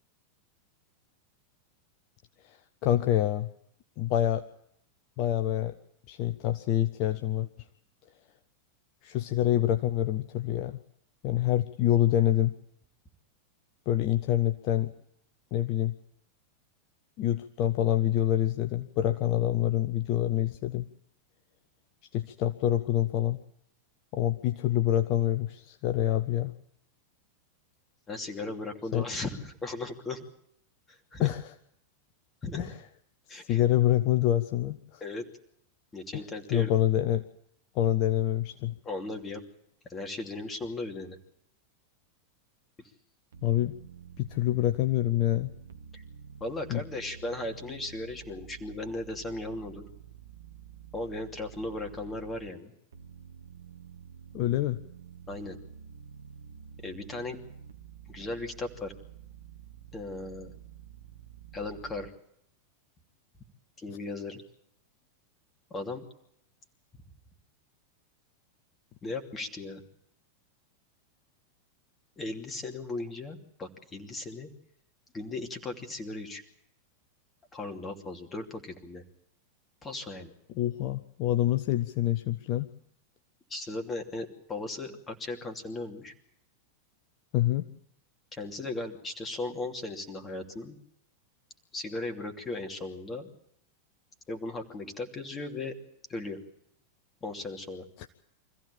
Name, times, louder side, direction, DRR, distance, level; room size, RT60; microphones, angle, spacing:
voice 1, 2.8-3.5 4.0-4.4 5.2-5.7 6.1-7.5 9.0-10.8 11.2-12.5 13.9-14.9 15.5-15.9 17.2-20.8 22.1-23.4 24.1-26.5 28.9-29.0 31.2-31.5 32.5-32.7 33.5-35.0 36.5-37.2 37.7-38.8 43.4-43.7 44.2-45.5 46.7-46.8 54.3-54.8 80.6-82.7 87.3-87.7, left 12 dB, 40° left, 8 dB, 0.9 m, -26 dB
voice 2, 28.1-30.2 30.9-31.3 32.4-32.6 33.3-33.6 35.0-35.2 35.9-36.7 38.8-39.4 39.8-41.2 45.9-46.0 46.4-49.8 50.9-52.7 55.3-55.6 56.8-57.4 58.1-58.9 59.9-60.5 61.5-62.1 63.8-64.4 65.7-66.0 69.0-69.8 72.2-74.5 75.1-76.4 77.5-79.0 79.8-80.3 83.5-86.1 88.3-90.8 91.7-93.3 94.3-95.8 96.1-96.4 97.2-97.8, left 2 dB, 20° left, 4 dB, 2.8 m, -37 dB
sound 1, 43.3-52.5 52.9-62.1, right 8 dB, 65° right, 1.2 m, -49 dB
25.0 x 15.5 x 8.6 m, 0.73 s
figure-of-eight pair, 90°, 0 cm